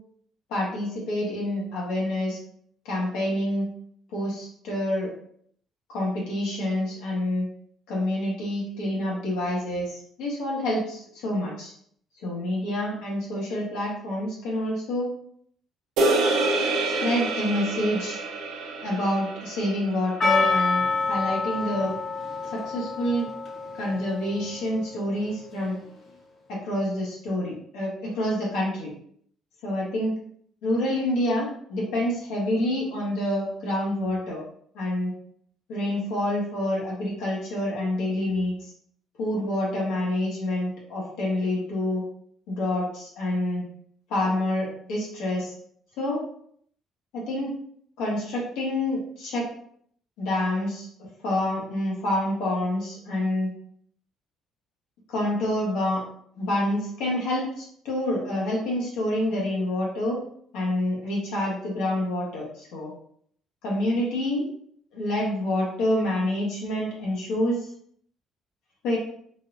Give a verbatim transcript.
participate in awareness campaigning, poster competitions, and community cleanup devices. This all helps so much. So, media and social platforms can also spread a message about saving water and highlighting the successful conservation stories from across the story uh, across the country. So I think rural India depends heavily on the groundwater and rainfall for agriculture and daily needs. Poor water management often lead to droughts and farmer distress. So I think constructing check dams, farm, mm, farm ponds, and contour bu- bunds can help store uh, help in storing the rainwater and recharge the groundwater. So community led water management ensures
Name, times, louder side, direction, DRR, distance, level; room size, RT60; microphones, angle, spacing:
voice 1, 0.5-2.4 2.8-3.7 4.1-5.1 5.9-7.4 7.9-11.7 12.2-15.1 17.0-18.2 18.8-21.9 22.5-23.3 23.7-25.8 26.5-28.9 29.6-30.1 30.6-34.4 34.7-35.1 35.7-38.7 39.2-42.0 42.5-43.6 44.1-45.5 46.0-46.2 47.1-47.5 48.0-49.5 50.2-50.9 51.2-53.5 55.1-56.0 56.4-60.2 60.5-62.9 63.6-64.4 64.9-67.7 68.8-69.0, left 1 dB, 90° left, -4 dB, 1.2 m, -27 dB
sound 1, 16.0-20.4, right 2 dB, 80° right, 0.6 m, -27 dB
Percussion, 20.2-25.2, left 4 dB, 45° left, 0.8 m, -28 dB
3.9 x 2.5 x 2.5 m, 0.63 s
cardioid pair, 120°, 0 cm